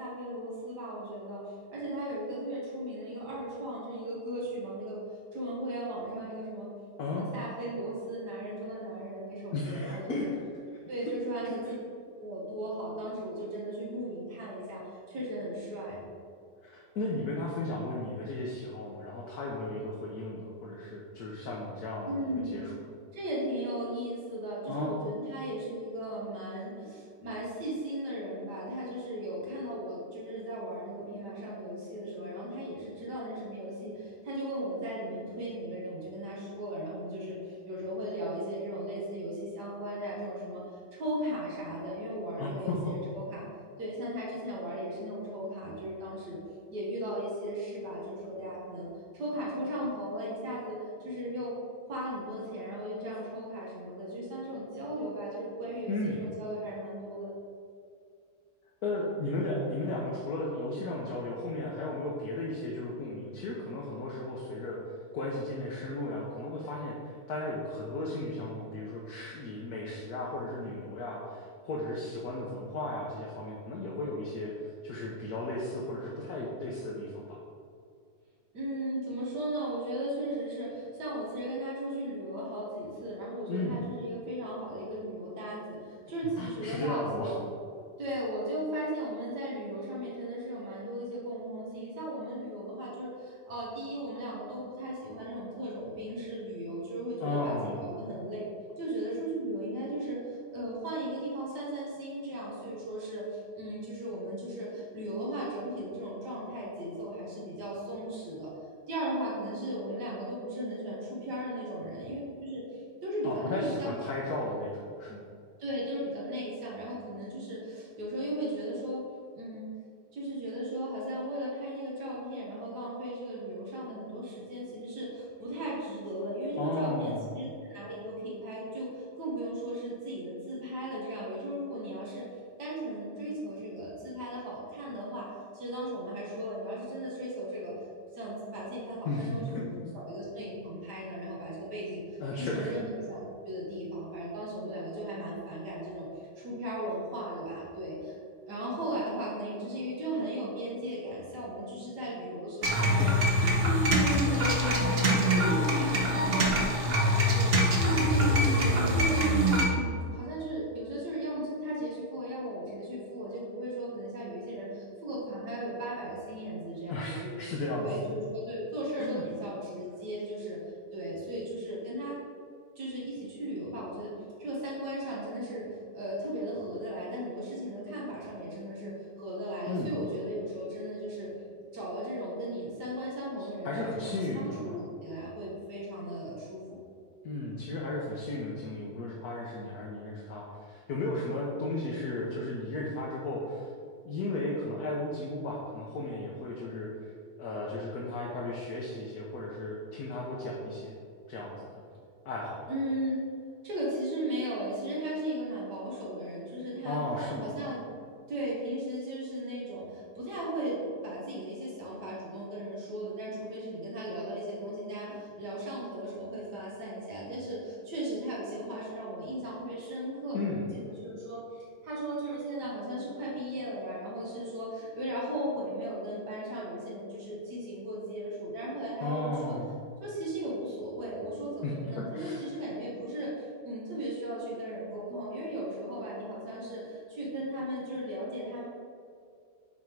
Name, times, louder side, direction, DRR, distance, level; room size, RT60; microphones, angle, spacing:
voice 1, 0.0-1.4 1.7-5.0 5.3-6.7 7.1-10.3 10.9-11.6 12.1-14.8 15.1-16.0 22.1-22.6 23.1-40.6 40.9-43.4 43.8-46.4 46.7-48.9 49.1-50.8 51.0-51.5 51.9-57.3 78.5-87.4 88.0-98.4 98.8-108.5 108.9-113.9 115.6-119.0 119.4-119.7 120.1-132.2 132.6-137.7 138.1-146.1 146.4-148.2 148.5-167.4 167.8-170.6 170.9-172.2 172.8-175.7 175.9-181.3 181.7-186.8 202.7-203.2 203.6-207.0 207.4-207.9 208.3-229.6 230.0-238.6, right 1 dB, 80° right, -6 dB, 2.1 m, -36 dB
voice 2, 7.0-7.3 9.5-10.3 11.0-11.1 16.6-22.9 24.7-25.0 42.4-42.9 55.9-56.3 58.8-64.8 65.1-66.9 67.3-77.4 83.5-83.8 86.4-87.3 97.2-97.8 113.2-115.3 126.6-127.3 139.0-139.9 142.2-142.8 155.3-155.7 166.9-168.0 169.0-169.2 179.7-179.9 183.4-184.8 187.2-193.7 194.0-197.1 197.4-200.9 201.3-201.7 202.2-202.6 206.8-207.5 220.3-220.7 229.0-229.7 231.6-232.4, left 2 dB, 70° left, -3 dB, 1.4 m, -35 dB
sound 1, 152.6-159.7, equal, 40° right, 1.1 m, -24 dB
9.6 x 3.7 x 4.6 m, 2.3 s
omnidirectional pair, 1.8 m